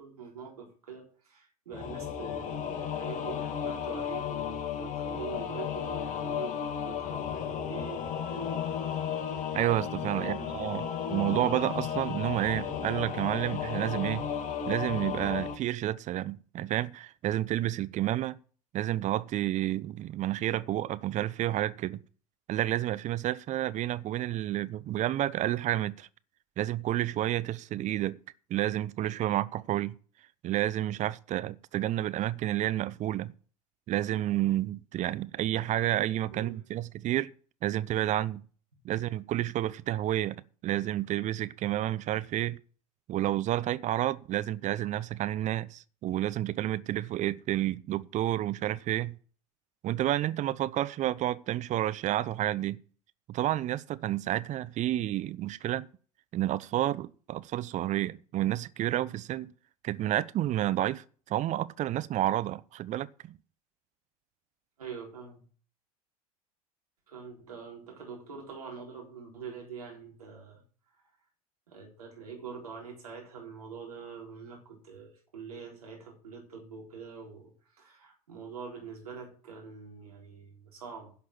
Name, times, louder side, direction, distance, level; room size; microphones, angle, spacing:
voice 1, 0.0-6.6 6.8-8.5 10.1-10.6 36.3-36.6 64.8-65.4 67.1-70.6 71.7-81.1, right 6 dB, 80° right, 4.1 m, -44 dB
Singing / Musical instrument, 1.7-15.6, left 8 dB, 40° left, 1.8 m, -34 dB
voice 2, 9.5-14.3 14.6-18.4 18.7-22.0 22.5-26.1 26.6-28.2 28.5-30.0 30.4-33.3 33.9-37.3 37.6-38.4 38.8-42.6 43.1-49.2 49.8-52.8 53.3-55.9 56.3-59.5 59.8-63.4, right 13 dB, 40° right, 0.8 m, -30 dB
11.5 x 5.8 x 8.9 m
figure-of-eight pair, 75°, 19 cm